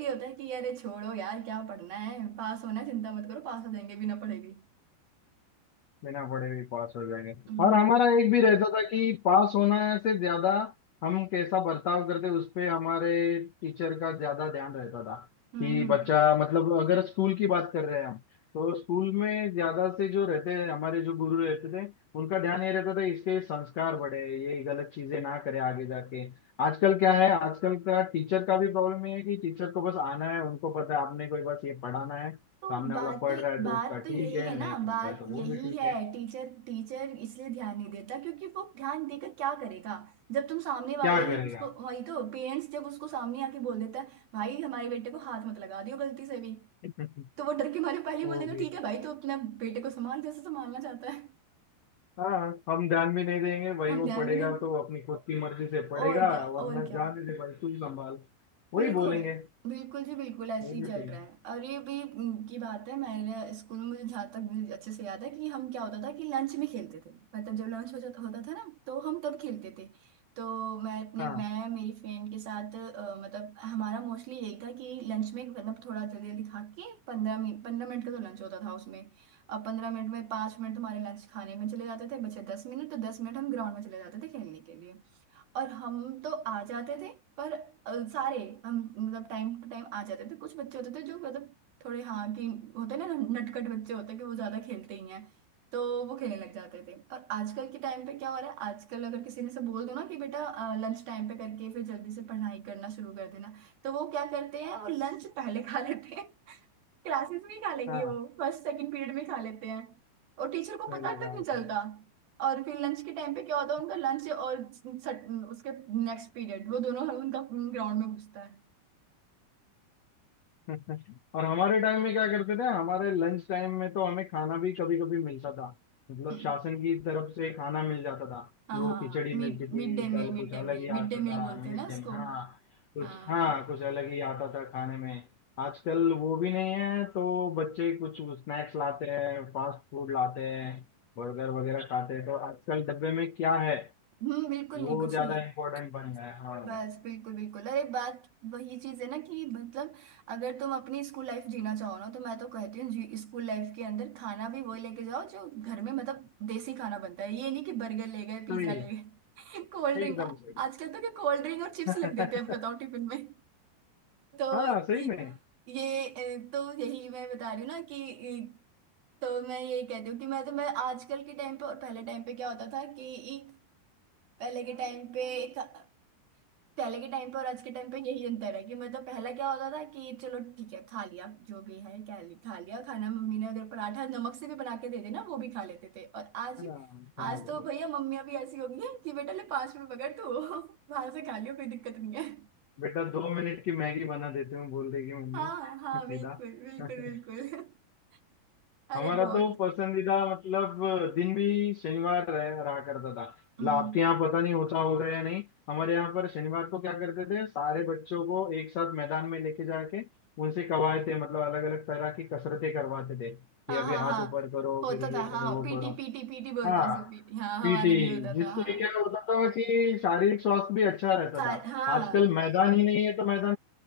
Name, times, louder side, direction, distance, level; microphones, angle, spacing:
voice 1, 0.0-4.7 7.5-7.8 15.5-16.1 32.6-46.7 47.4-51.3 53.9-54.6 56.0-57.1 58.8-59.3 59.6-70.0 70.4-85.0 85.3-91.5 91.8-95.3 95.7-106.6 107.0-110.0 110.4-112.1 112.4-118.6 126.3-126.6 128.7-132.4 133.0-133.5 144.2-145.4 146.6-163.3 164.3-165.3 165.7-168.6 169.2-173.6 174.4-175.9 176.8-186.8 187.2-192.5 195.3-197.7 198.9-199.6 203.6-204.0 213.7-214.4 214.8-218.8 221.4-222.3, right 9 dB, 60° right, 4.1 m, -36 dB
voice 2, 6.0-10.7 11.0-15.3 15.6-18.2 18.5-32.4 32.7-34.7 35.0-35.9 41.0-41.6 46.8-47.3 48.2-48.6 52.2-58.2 58.7-59.4 60.6-61.2 71.2-71.4 107.9-108.1 110.9-111.4 120.7-125.7 126.1-132.5 132.9-135.3 135.6-140.8 141.2-143.9 144.8-146.8 158.5-158.9 159.9-160.3 161.9-162.3 164.5-165.4 186.6-186.8 187.2-187.4 192.8-195.5 196.1-196.4 196.8-197.2 198.9-210.1 210.4-213.4 213.7-215.9 216.6-217.0 217.6-221.6 221.9-223.6, left 7 dB, 75° left, 1.5 m, -29 dB
omnidirectional pair, 4.8 m